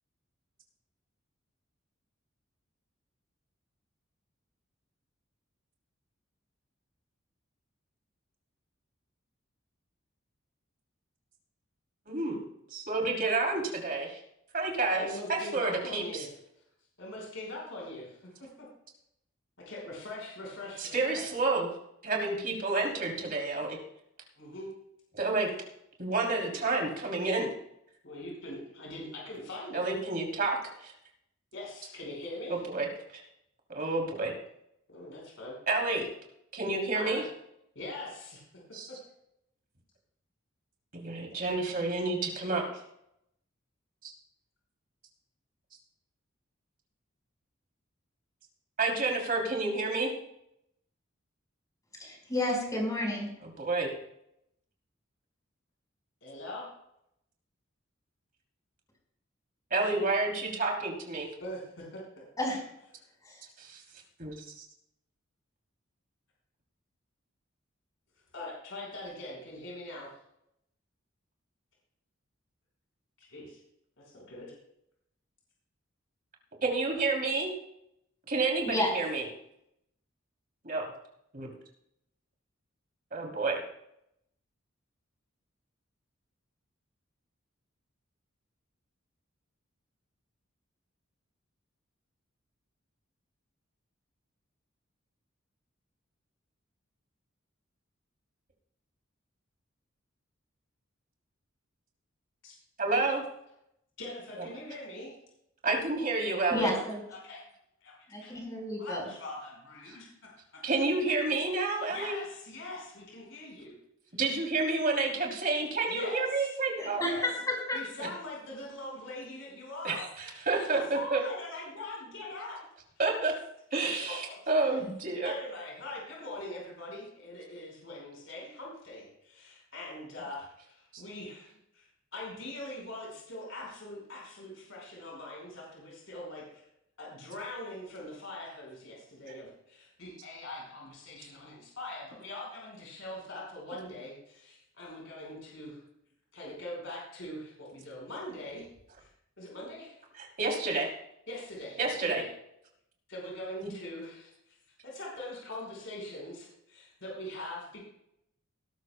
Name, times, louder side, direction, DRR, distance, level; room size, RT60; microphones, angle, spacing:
voice 1, 12.1-12.4 12.7-14.2 14.5-16.2 20.8-21.7 22.0-23.8 25.1-25.5 26.0-27.5 29.7-30.9 32.5-32.9 33.1-33.2 33.7-34.3 35.7-36.1 36.5-37.2 38.7-38.9 40.9-42.6 44.0-44.1 48.8-50.1 53.6-53.9 59.7-61.3 63.6-63.8 64.2-64.6 76.6-77.5 78.3-79.3 80.6-80.8 81.3-81.5 83.1-83.6 102.8-103.2 104.4-104.5 105.6-106.7 110.6-112.2 114.2-117.1 118.0-118.1 119.8-120.8 121.1-121.2 123.0-123.3 123.7-125.3 130.9-131.0 150.2-150.9 151.8-152.2, right 3 dB, 45° right, 0 dB, 3.2 m, -29 dB
voice 2, 14.9-16.3 17.0-18.7 19.6-21.2 24.4-24.7 26.4-26.5 28.0-29.9 31.5-32.6 34.9-35.6 36.9-37.2 37.7-38.4 56.2-56.6 61.4-62.2 68.3-70.1 73.2-73.6 74.1-74.5 102.4-102.5 103.1-103.2 104.0-105.1 107.1-107.4 107.8-108.4 108.8-110.1 111.9-113.7 115.9-116.5 117.0-117.3 117.7-120.1 120.7-122.6 124.1-124.4 125.2-131.9 132.1-136.6 137.0-145.8 146.3-148.7 149.0-149.1 149.4-149.9 151.3-152.3 153.1-154.5 154.9-157.8, left 1 dB, 70° left, -3 dB, 5.1 m, -42 dB
voice 3, 52.0-53.3 62.4-62.6 63.2-63.4 78.6-79.0 106.5-107.0 108.1-109.1 116.8-117.8, left 1 dB, 20° left, 0 dB, 4.8 m, -31 dB
19.0 x 13.0 x 2.3 m, 0.77 s
head